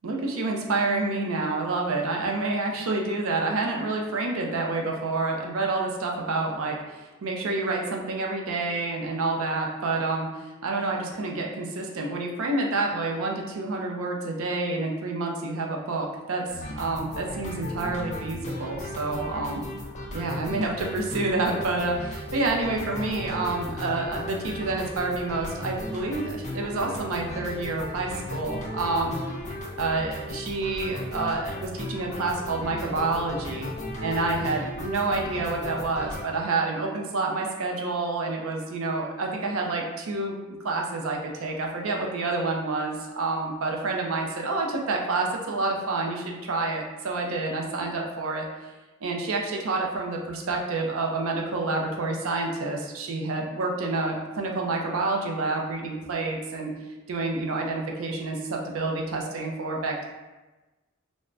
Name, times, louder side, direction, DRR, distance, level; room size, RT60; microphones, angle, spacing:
voice 1, 0.0-19.6 20.1-29.2 29.8-33.7 34.0-40.3 40.6-48.4 49.0-56.7 57.1-60.0, right 3 dB, 80° right, 0 dB, 0.5 m, -28 dB
sound 1, 16.5-36.2, left 1 dB, 35° left, 0.5 m, -36 dB
3.3 x 2.1 x 2.5 m, 1.1 s
head